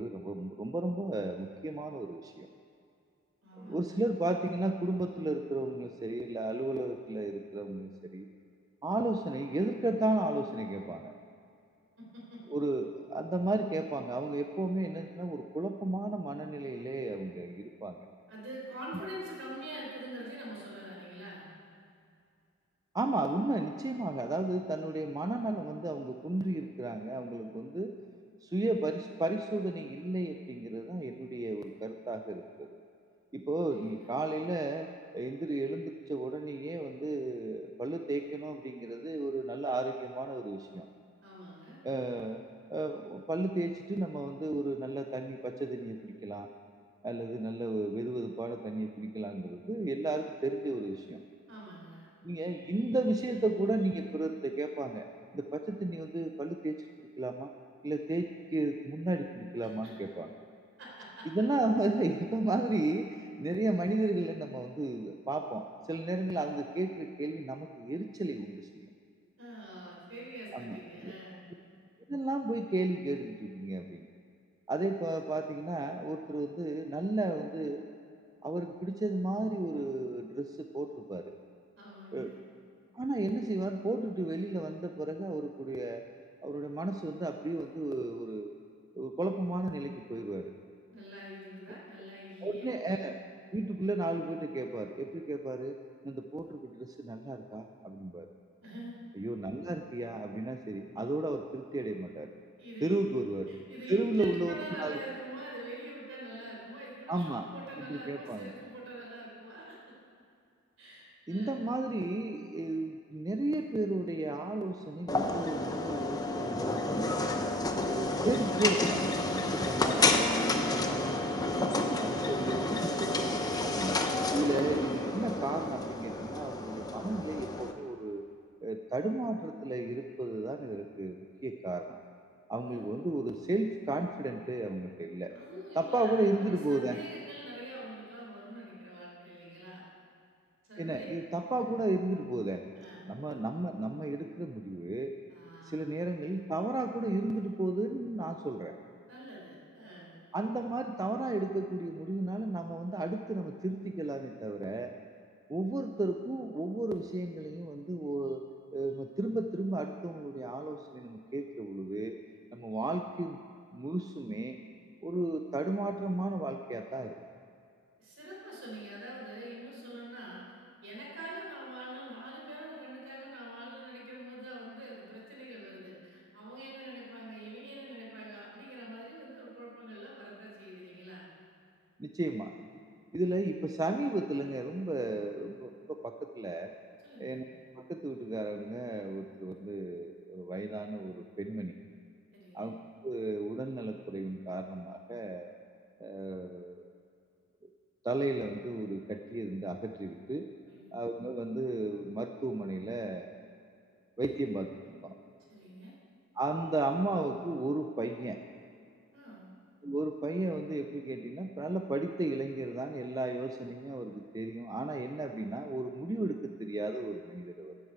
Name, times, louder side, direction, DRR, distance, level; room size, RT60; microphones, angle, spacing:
voice 1, 0.0-2.5 3.6-8.3 8.8-11.2 12.5-18.0 22.9-27.9 28.4-32.7 33.3-34.9 35.1-40.9 41.8-42.4 42.7-46.5 47.0-51.2 52.2-55.1 55.3-56.8 57.2-57.5 57.8-60.3 61.2-68.7 70.5-71.1 72.1-74.1 74.7-77.8 78.4-81.4 82.1-82.3 82.9-86.0 86.4-88.5 88.9-90.5 92.4-93.2 93.5-95.8 96.0-98.3 99.2-102.3 102.8-103.5 103.9-105.0 107.1-107.5 107.9-108.5 111.3-117.3 117.9-119.1 119.4-120.2 120.5-123.4 123.6-124.0 124.3-128.2 128.6-131.2 131.4-132.0 132.5-135.3 135.8-137.0 140.8-142.6 143.1-145.1 145.6-148.8 150.3-154.9 155.5-158.4 158.7-162.2 162.5-163.4 163.7-164.6 165.0-167.2 182.0-182.6 183.1-186.7 187.2-187.4 187.8-191.8 192.5-192.7 193.0-195.5 196.0-196.9 198.0-200.5 200.9-203.3 204.2-205.2 206.4-208.4 209.8-217.7, right 2 dB, 20° right, 5 dB, 0.4 m, -34 dB
voice 2, 3.4-4.0 12.0-12.4 18.3-21.5 33.7-34.1 41.2-41.8 51.5-52.1 59.8-59.9 60.8-61.3 69.4-71.4 81.8-82.4 90.9-92.7 98.6-99.0 102.6-103.1 103.5-109.8 110.8-111.7 119.5-119.8 132.7-133.0 135.3-139.9 140.6-141.1 142.8-143.1 145.3-145.8 149.1-150.2 168.0-170.4 170.8-181.2 187.0-187.4 192.3-192.7 200.7-200.9 205.5-205.9 209.1-209.5, right 1 dB, 65° right, -3 dB, 3.9 m, -45 dB
sound 1, 115.1-127.7, left 2 dB, 20° left, 0.8 m, -30 dB
13.0 x 8.1 x 8.1 m, 2.4 s
head